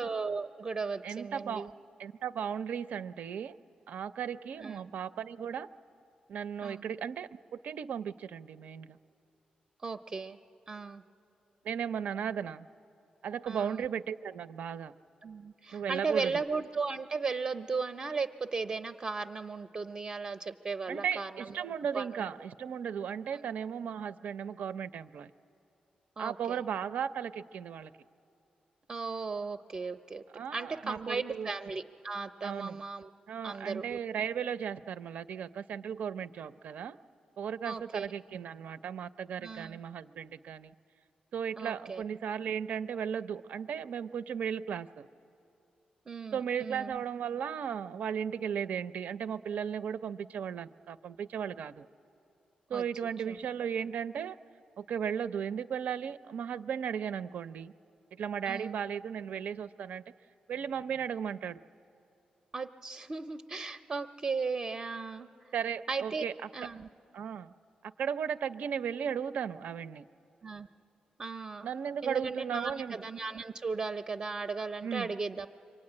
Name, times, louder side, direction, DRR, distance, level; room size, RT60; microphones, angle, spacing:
voice 1, 0.0-1.7 4.6-4.8 6.6-6.8 9.8-10.4 10.7-11.0 13.5-13.9 15.2-22.3 23.3-23.5 26.2-26.6 28.9-30.2 30.5-33.1 33.4-34.0 37.6-38.1 39.4-39.8 41.6-42.1 46.1-47.0 52.7-52.8 53.3-53.4 58.5-58.8 62.5-65.3 65.9-66.2 66.5-66.9 70.4-70.7 71.2-71.7 72.0-75.5, right 4 dB, 30° right, 8 dB, 0.5 m, -36 dB
voice 2, 1.0-1.7 2.0-3.6 3.9-5.7 6.3-9.0 11.6-12.7 13.2-14.9 15.7-16.4 20.9-25.3 26.2-27.9 30.3-31.5 32.4-32.8 33.3-37.0 37.4-40.7 41.3-45.1 46.3-51.9 52.7-54.4 54.8-57.7 58.2-60.0 60.5-61.6 65.5-66.3 66.6-66.7 67.1-67.5 67.8-70.1 71.6-73.0 74.8-75.1, right 8 dB, 80° right, 13 dB, 0.6 m, -36 dB
26.0 x 23.5 x 9.7 m, 2.8 s
wide cardioid pair, 160°, 3 cm